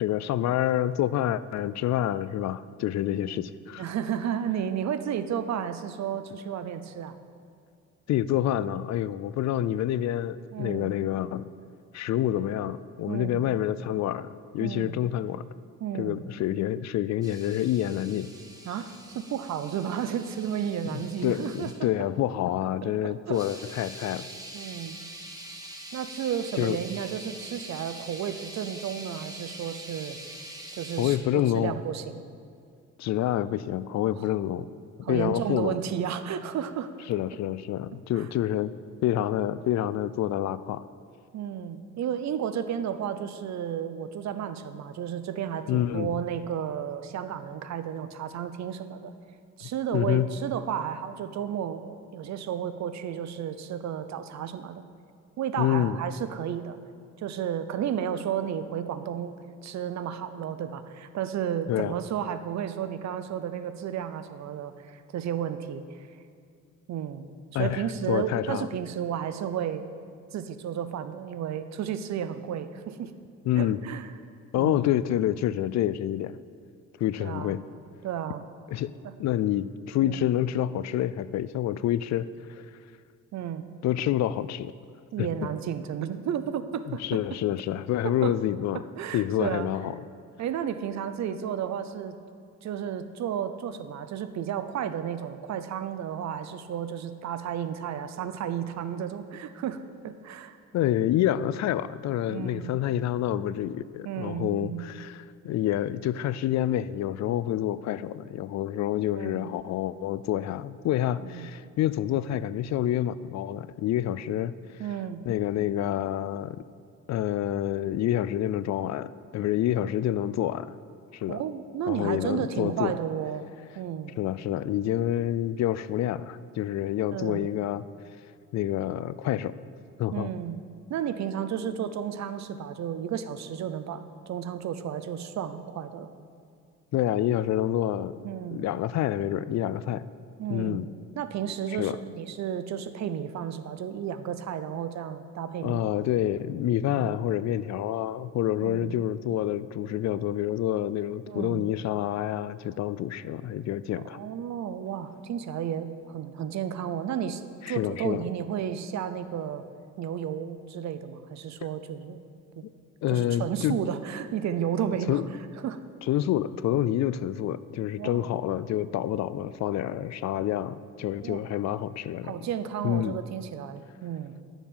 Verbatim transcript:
这个上班儿做饭、吃饭是吧？就是这些事情。你你会自己做饭，还是说出去外面吃啊？自己做饭呢，哎呦，我不知道你们那边那个那嗯个食物怎么样。我们这边外面的嗯餐馆儿尤其是中餐馆儿这个嗯，水平水平简直是一言难尽。啊，是不好是吧？就吃这么一言难尽。对对啊，不好啊，真是做的是太菜了。嗯，那是什就是么原因呢？就是吃起来口味不正宗呢，还是说是就是口味不食物质量不正宗，行？质量也不行，口味不正宗，好非常的严重的糊弄。问题啊！是的，是的，是的，就就是非常的非常的做的拉胯。嗯，因为英国这边的话，就是我住在曼城嘛，就是这边还挺多嗯那个香港人开的那种茶餐厅什么的。吃的味吃嗯哼的话还好，就周末有些时候会过去，就是吃个早茶什么的，味道还还是嗯，可以的。就是肯定没有说你回广东吃那么好咯，对吧？但是怎对啊。么说还不会说你刚刚说的那个质量啊什么的这些问题。嗯，所以平哎，做的太时，但是平差。时我还是会自己做做饭的，因为出去吃也很贵。嗯，哦，对对对，确实这也是一点，出去吃很贵。对啊，对啊，而且，那你出去吃能吃到好吃的也还可以，像我出去吃嗯，都吃不到好吃的。一言难尽，真的。是是是，所以还不如自己做呢，自己做的还是啊，蛮好的。哎，那你平常自己做的话是就是做做什么啊就是比较快的那种快餐的话，还是说就是大菜硬菜啊，三菜一汤这种？那一两个菜吧，当然那个三菜一汤倒不至于，然后嗯也就看时间呗，有时候会做快手的，有时候就是好嗯好做一下做一下，因为总做菜感觉效率也蛮高的，一个小时，那个嗯那个呃一个小时就能装完，呃不是一个小时就能做完，是的，哦，那然后你还真的也能做挺快的做。哦。嗯是的，是的，已经比较熟练了，就是要做一嗯个那个快手。哈哈。嗯，那你平常就是做中餐是吧？就一个小时就能把中餐做出来，就算很快的了。对呀，一小时能做两个嗯菜的没准儿一两个菜。嗯，嗯，那平时就是的。是你是就是配米饭是吧？就一两个菜，然后这样搭配米饭。啊，对，米饭或者面条啊，或者说是就是嗯做的主食比较多，比如做那种土豆泥沙嗯，拉呀，就当主食了，也比较健康。哦，哇，听起来也很很健康哦。那你做是的，是的。土豆泥，你会下那个牛油之类的吗？还是说就是不就是纯嗯，就素的，一点油都没有？纯纯素的土豆泥就纯素的，就是蒸好了哇就捣吧捣吧，放点儿沙拉酱，就就还哇，蛮好吃的感觉。好健康哦，这个嗯。听起来，嗯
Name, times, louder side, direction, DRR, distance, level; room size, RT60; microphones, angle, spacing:
voice 1, 0.0-3.9 8.1-11.5 11.9-14.3 14.5-15.4 15.9-18.3 20.9-24.3 26.6-26.8 31.0-31.8 33.0-34.7 35.0-35.8 37.1-38.7 39.0-40.8 45.7-46.1 49.6-50.3 55.6-56.0 61.7-61.9 67.5-68.7 73.5-73.8 74.5-76.3 77.0-77.6 78.7-78.9 79.2-82.6 83.8-84.7 85.2-85.3 86.9-88.8 89.1-89.9 100.7-114.5 115.3-116.6 117.1-120.8 121.1-121.4 121.9-122.9 124.2-127.8 128.5-129.5 130.0-130.3 136.9-138.2 138.5-140.0 140.5-140.9 141.8-142.0 145.6-154.2 157.6-158.2 163.0-163.8 165.1-165.3 166.1-172.3 172.8-173.2, left 12 dB, 65° left, 17 dB, 0.4 m, -28 dB
voice 2, 3.8-7.1 10.5-10.9 13.1-13.4 14.6-15.0 15.8-16.2 18.7-21.9 22.8-23.4 24.5-25.0 25.9-30.2 30.7-32.2 34.2-34.3 35.0-36.9 38.1-38.3 41.3-49.1 49.6-54.9 55.4-56.8 57.2-59.4 59.6-66.1 66.9-67.2 67.5-69.8 70.3-73.1 73.6-74.1 74.6-74.8 77.2-77.6 78.0-78.4 79.0-79.1 80.0-80.3 83.3-83.6 85.1-87.2 88.0-88.3 88.7-89.7 90.4-92.2 92.6-100.6 102.3-102.7 104.0-104.8 109.0-109.5 111.2-111.5 114.8-115.2 121.3-123.5 123.8-124.1 127.1-127.5 130.1-130.6 130.9-136.1 138.2-138.6 140.4-140.8 141.2-145.8 146.9-147.1 148.6-148.9 151.3-151.6 154.1-159.6 160.0-162.2 162.6-162.7 163.1-165.2 165.6-165.8 168.0-168.3 171.2-171.4 172.2-174.3, right 9 dB, 65° right, 11 dB, 0.7 m, -32 dB
sound 1, 17.2-21.7 23.3-31.2, right 1 dB, 10° right, 1.7 m, -44 dB
12.0 x 7.1 x 5.5 m, 2.3 s
cardioid pair, 90°, 30 cm